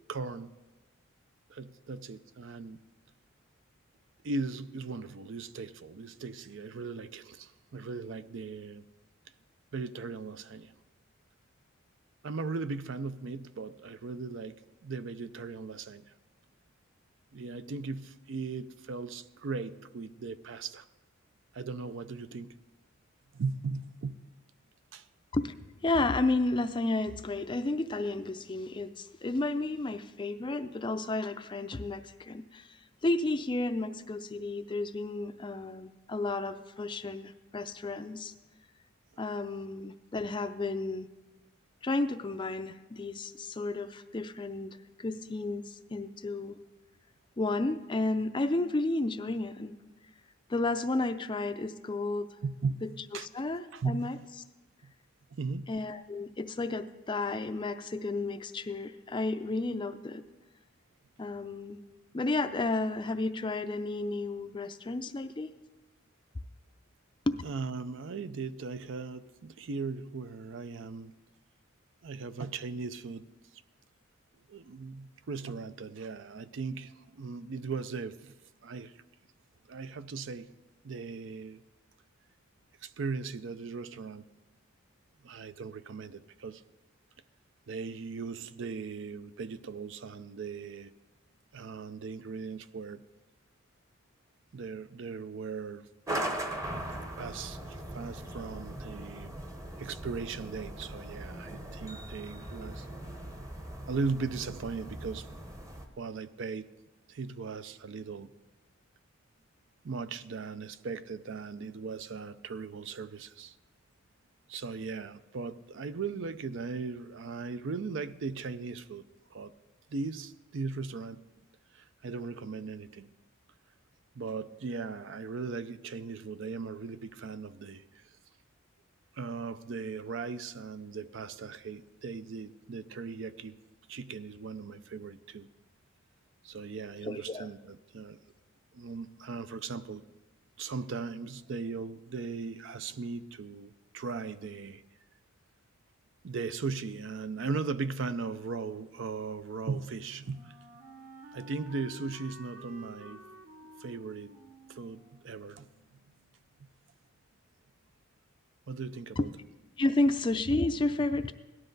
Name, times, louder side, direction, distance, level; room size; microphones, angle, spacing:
voice 1, 0.1-0.5 1.5-2.8 4.2-8.8 9.7-10.7 12.2-16.1 17.3-20.9 21.5-22.6 23.3-24.2 24.9-25.1 52.4-52.9 53.1-53.3 53.7-54.3 54.8-54.9 55.3-55.7 67.4-71.1 72.0-73.2 74.5-78.3 78.6-79.0 79.7-80.5 80.8-81.6 82.8-84.2 85.2-86.6 87.7-90.9 91.5-93.0 94.5-95.9 96.9-99.4 99.8-102.9 103.9-105.3 106.0-106.7 107.1-108.3 109.8-113.5 114.5-119.0 119.3-119.5 119.9-121.2 121.7-123.1 124.1-128.1 129.1-133.6 133.9-135.5 136.4-138.2 138.7-140.0 140.6-144.8 146.2-150.6 151.3-153.2 153.8-154.3 154.7-155.7 158.7-159.3, right 4 dB, 60° right, 0.5 m, -38 dB
voice 2, 25.8-38.3 39.2-41.1 41.8-46.6 47.4-49.7 50.5-52.4 52.8-54.2 55.7-60.2 61.2-61.8 62.1-65.5 67.3-67.4 137.0-137.5 159.2-159.3 159.8-161.3, left 2 dB, 20° left, 0.4 m, -32 dB
sound 1, 96.1-105.8, right 1 dB, 15° right, 0.9 m, -40 dB
Wind instrument woodwind instrument, 149.4-156.3, right 1 dB, 80° right, 3.5 m, -52 dB
17.5 x 12.0 x 3.9 m
head